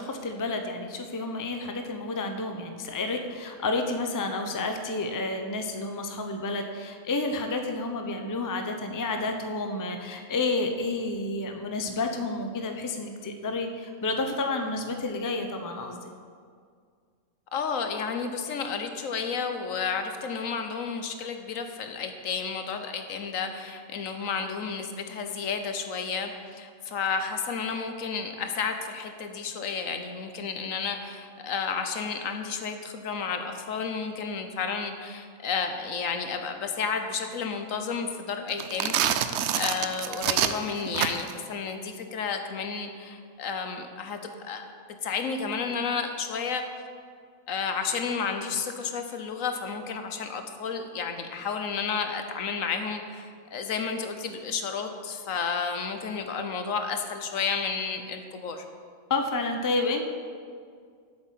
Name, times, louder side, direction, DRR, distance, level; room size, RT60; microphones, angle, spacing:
voice 1, 0.0-16.0 59.1-60.0, left 3 dB, 20° left, 5 dB, 0.6 m, -30 dB
voice 2, 17.5-39.0 39.5-44.6 45.0-46.6 47.5-58.6, left 5 dB, 70° left, 6 dB, 1.2 m, -31 dB
sound 1, 38.5-41.4, right 9 dB, 65° right, 0.8 m, -27 dB
8.3 x 7.8 x 7.5 m, 2.1 s
omnidirectional pair, 1.5 m